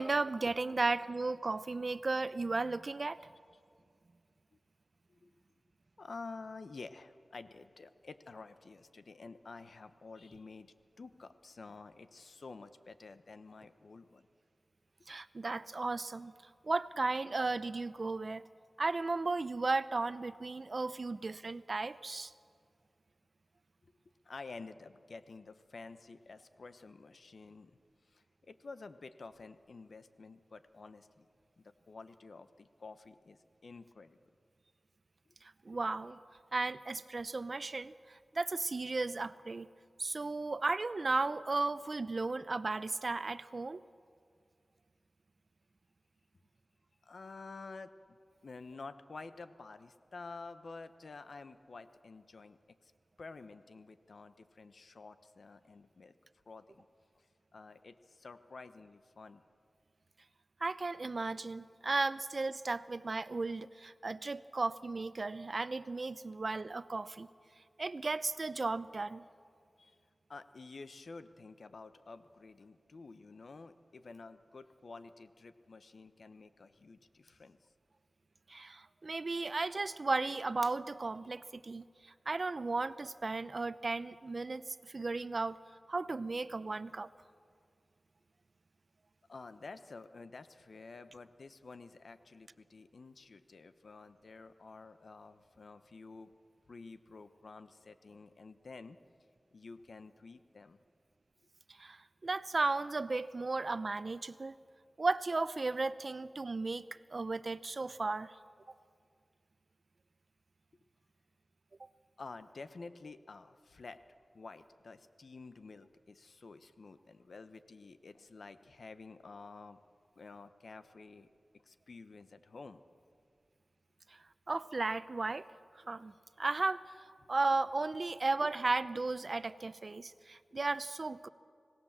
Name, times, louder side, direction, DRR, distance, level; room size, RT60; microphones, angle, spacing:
voice 1, 0.0-3.2 15.1-16.3 16.6-18.4 18.8-22.3 35.4-36.2 36.5-39.7 40.0-43.8 60.6-67.3 67.8-69.2 78.5-85.6 85.9-87.1 101.7-104.6 105.0-108.4 111.8-111.9 124.1-124.2 124.5-125.5 125.7-126.1 126.4-131.3, right 3 dB, 55° right, 15 dB, 0.7 m, -35 dB
voice 2, 6.0-14.3 23.8-23.9 24.2-27.7 28.0-31.3 31.6-34.2 47.0-52.6 52.8-52.9 53.2-56.1 56.5-56.8 57.1-57.3 57.5-59.4 69.8-77.6 89.3-96.3 96.7-99.0 99.5-100.8 112.2-114.0 114.3-119.8 120.1-121.3 121.5-122.8, left 4 dB, 75° left, 11 dB, 1.0 m, -50 dB
26.0 x 18.0 x 7.4 m, 2.1 s
cardioid pair, 55°, 0 cm